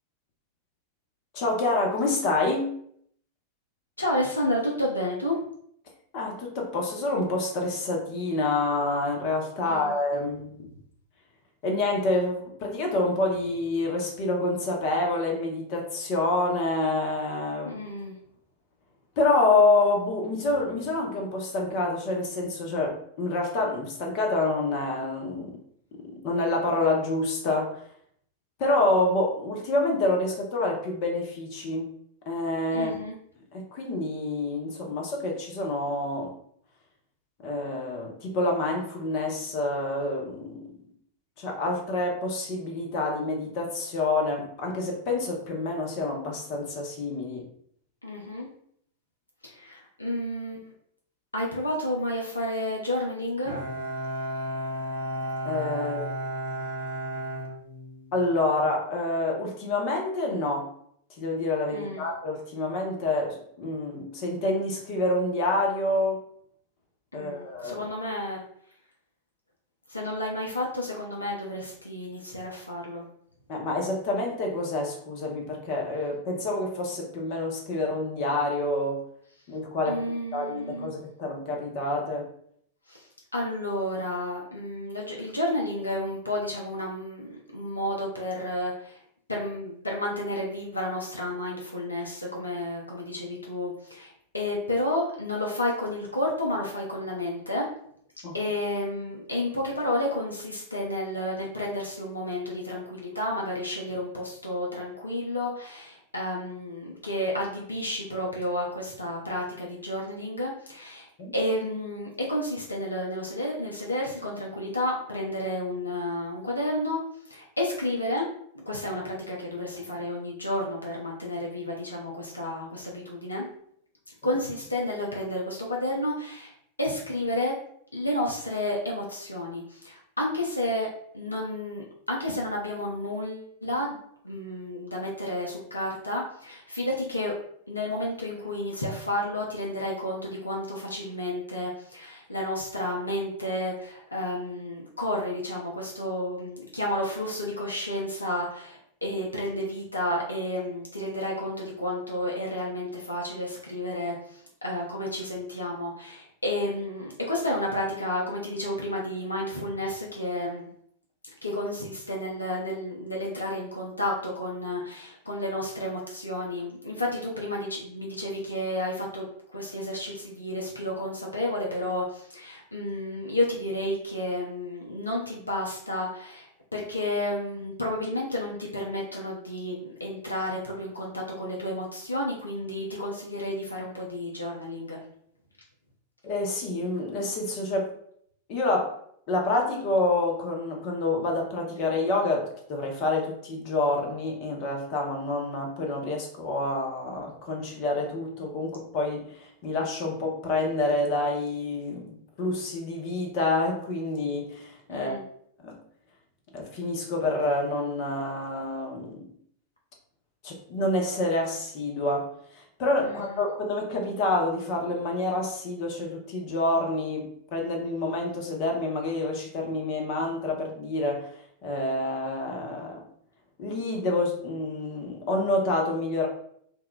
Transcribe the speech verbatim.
Ciao Chiara, come stai? Ciao Alessandra, tutto bene tu? Ah, tutto a posto, sono un po' stressatina in realtà. Ah, ehm, E, niente, ho praticato un po' di respiro consapevole, meditazione, mm, però boh, mi, so- mi sono anche un po' stancata, cioè nel senso, cioè, in realtà stancata non è, non è la parola giusta, però boh, ultimamente non riesco a trovare più benefici. Eh, mhm. e quindi, insomma, so che ci sono eh, tipo la mindfulness, eh, cioè altre possibilità di meditazione, anche se penso più o meno siano abbastanza simili. Mhm. Mm, hai provato mai a fare journaling? Eh, allora, eh, ultimamente no, ti devo dire la Mm, verità, che ultimamente mm, se intendi scrivere un diario, eh, mm. Secondo me, se non l'hai mai fatto, secondo me dovresti iniziare a farlo. eh, ma esattamente cos'è, scusami, perché eh, pensavo che fosse più o meno scrivere un diario nel quale appuntavi le Mm, cose che ti erano capitate. allora, mm, lo gi- il journaling è un po', diciamo, una- un modo per, per- per mantenere viva la nostra mindfulness, come come dicevi tu. E però non lo fai con il corpo, ma lo fai con la mente. Ok. E, e in poche parole consiste nel, nel prendersi un momento di tranquillità, magari scegliere un posto tranquillo, ehm, che adibisci proprio a questa pratica di journaling. E, mm, e consiste nel, nello sede- nel sedersi con tranquillità, prendere un, eh, un quaderno e scrivere. Questa è una pratica che dovresti fare ogni giorno per mantenere viva, diciamo, questa questa abitudine. Consiste nel prendere questo quaderno e scrivere le nostre emozioni, anche se non, anche se non abbiamo nulla, mm, da mettere su carta, fidati che nel momento in cui inizi a farlo ti renderai conto di quanto facilmente la nostra mente ehm, corre, diciamo, questo, mm, chiamalo flusso di coscienza, e prende vita e mm, ti renderai conto di quanto è realmente facile scrivere eh, come ci sentiamo. E, mm, e questa è una pratica, come ti dicevo prima, di mindfulness che, che consiste nel- nel- nell'entrare in contatto con, con le nostre emozioni. Infatti tu prima dici- mi dicevi che hai fatto questi esercizi di respiro consapevole, però mm, io ti direi che mm, non ti basta perché mm, probabilmente non ti permettono di entrare proprio in contatto con le tue emozioni, quindi ti consiglierei di fare un po' di journaling. Eh, sì, mm, nel senso, cioè, io la, la pratico con- quando vado a praticare yoga, che dovrei fare tutti i giorni in realtà, ma non- poi non riesco a conciliare tutto. Comunque poi mi lascio un po' prendere dai flussi di vita e quindi eh, Mm, eh, finisco per non, cioè, non essere assidua. Però mm, quando, quando mi è capitato di farlo in maniera assidua, cioè tutti i giorni, prendermi il momento, sedermi e magari recitarmi i miei mantra per dire, eh, lì devo, mm, ho notato un miglioramento.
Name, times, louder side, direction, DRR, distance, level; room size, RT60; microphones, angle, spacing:
voice 1, 1.3-2.7 6.1-10.7 11.6-17.8 19.2-25.6 26.0-27.8 28.6-31.9 32.3-32.9 33.5-36.3 37.4-40.7 41.4-47.5 55.4-56.1 58.1-60.7 61.2-66.2 67.1-67.9 73.5-79.0 79.5-80.1 80.3-82.2 98.2-98.4 111.2-111.4 186.2-187.9 188.5-188.9 189.3-205.2 205.6-205.8 206.5-209.3 210.4-212.3 212.8-221.3 221.6-223.0 223.6-226.3, left 2 dB, 45° left, 0 dB, 0.7 m, -27 dB
voice 2, 4.0-5.4 9.6-9.9 17.6-18.1 32.7-33.1 48.0-48.5 49.4-50.7 51.3-53.5 61.7-62.0 67.1-68.4 69.9-73.1 79.9-81.0 82.9-83.0 83.3-89.0 89.3-97.7 98.3-117.0 117.3-118.3 118.5-123.5 124.2-126.5 126.8-127.6 127.9-130.9 131.1-134.0 134.2-137.3 137.7-160.7 161.4-169.3 169.5-185.0 204.9-205.2 213.0-213.4, left 1 dB, 80° left, -2 dB, 0.5 m, -31 dB
Bowed string instrument, 53.5-58.3, right 1 dB, 80° right, 0.6 m, -33 dB
2.2 x 2.1 x 3.7 m, 0.65 s
figure-of-eight pair, 90°, 0 cm